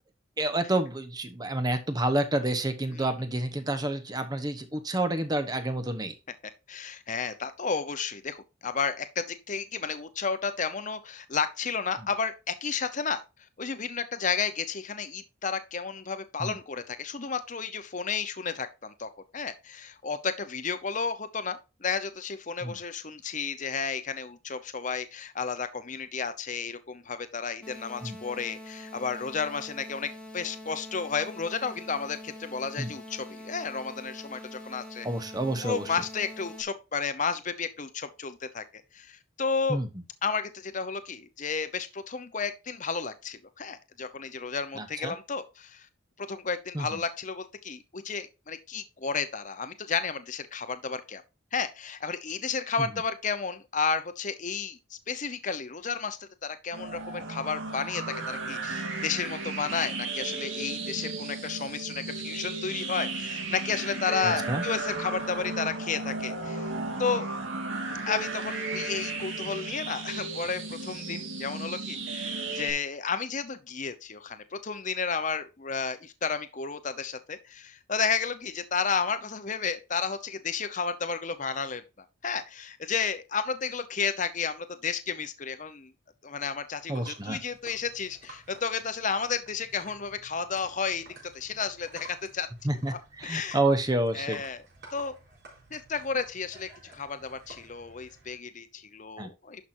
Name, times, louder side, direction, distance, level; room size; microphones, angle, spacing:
voice 1, 0.4-6.1 16.4-16.6 22.6-22.8 28.0-28.2 32.8-32.9 35.0-35.9 39.7-39.9 44.7-45.1 46.7-47.0 52.8-52.9 64.2-64.6 86.9-87.4 92.6-94.4 99.2-99.3, right 1 dB, 20° right, 1.0 m, -29 dB
voice 2, 6.7-13.2 13.6-35.1 35.6-38.6 38.9-39.8 40.2-45.8 46.2-51.2 51.5-54.8 55.1-66.7 67.0-67.3 68.1-81.8 82.2-85.9 86.2-91.0 91.3-92.5 93.2-93.6 94.1-94.6 94.9-95.1 95.7-99.7, left 5 dB, 40° left, 0.8 m, -32 dB
sound 1, 27.6-36.6, left 1 dB, 5° left, 1.1 m, -45 dB
sound 2, 56.7-72.7, right 3 dB, 80° right, 2.1 m, -35 dB
sound 3, 86.8-98.4, right 2 dB, 60° right, 4.0 m, -53 dB
11.0 x 5.9 x 2.7 m
head